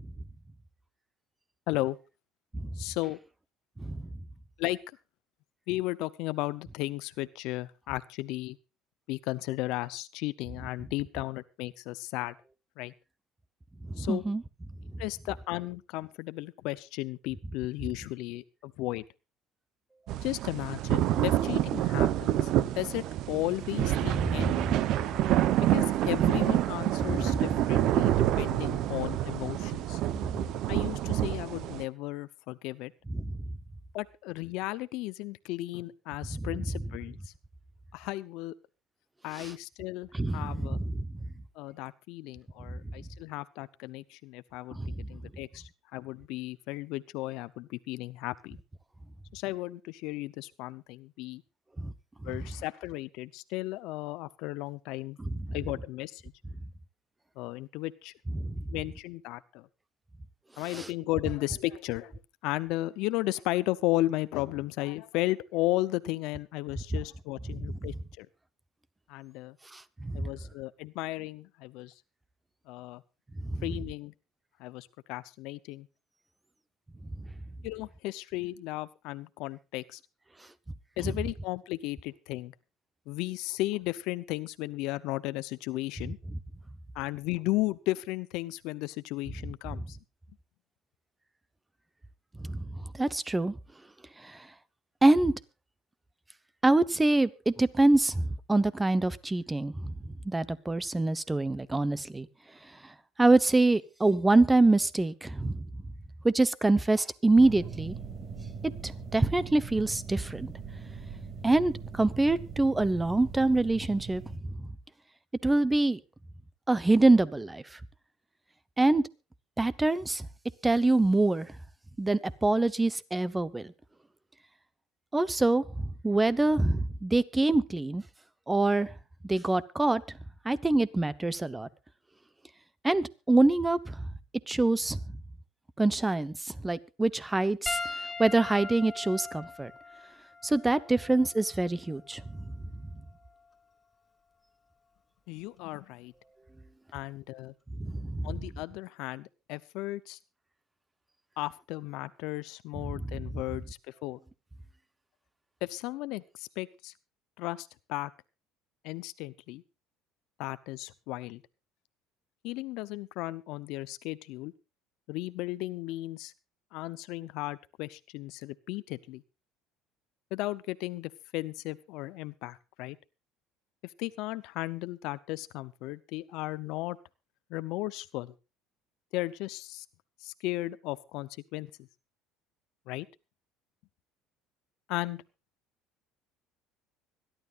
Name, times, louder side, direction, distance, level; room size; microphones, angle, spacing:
voice 1, 1.7-2.0 2.8-3.2 4.6-4.8 5.7-8.6 9.1-12.3 12.8-12.9 14.0-14.2 15.0-19.0 20.2-22.5 22.8-24.6 25.7-30.0 30.7-32.9 33.9-37.3 37.9-38.5 39.2-40.8 41.6-44.8 45.1-48.6 49.3-51.4 52.2-55.2 55.5-56.3 57.4-58.1 58.7-59.7 60.6-62.1 62.4-68.3 69.1-69.6 70.1-71.9 72.7-73.0 73.6-74.1 74.6-75.9 77.6-80.0 81.0-82.5 83.1-86.2 86.9-90.0 145.3-146.1 146.9-147.5 148.2-150.2 151.4-154.2 155.6-156.9 157.4-158.1 158.8-159.6 160.4-161.4 162.4-164.5 165.1-166.3 166.7-169.2 170.3-173.0 173.8-177.0 177.5-178.3 179.1-179.8 180.2-181.7 182.9-183.1 184.9-185.2, left 18 dB, 75° left, 0.7 m, -35 dB
voice 2, 13.9-14.4 24.2-24.5 27.2-27.3 30.3-30.4 33.1-33.3 36.3-36.4 39.4-39.5 40.1-41.1 44.8-44.9 55.3-55.4 58.3-58.5 60.7-60.9 70.0-70.3 73.4-73.6 92.5-92.6 93.0-93.5 95.0-95.3 96.6-98.2 98.5-99.9 100.3-102.3 103.2-105.6 106.2-108.0 109.1-110.5 111.4-114.2 115.4-116.0 116.7-117.6 118.8-119.0 119.6-120.2 120.6-121.5 122.0-123.6 125.1-128.0 128.5-128.9 129.2-130.0 130.4-131.7 132.8-133.9 134.5-135.0 135.8-136.3 136.6-137.8 138.2-139.7 140.4-142.2 147.8-148.3 153.0-153.1, right 2 dB, 10° right, 1.0 m, -25 dB
sound 1, 20.1-31.8, right 13 dB, 60° right, 0.9 m, -27 dB
sound 2, 107.4-114.4, right 5 dB, 35° right, 2.7 m, -41 dB
Piano, 137.7-142.3 143.3-143.4 145.4-145.5, left 3 dB, 15° left, 1.8 m, -40 dB
25.0 x 12.0 x 2.5 m
cardioid pair, 130°, 0 cm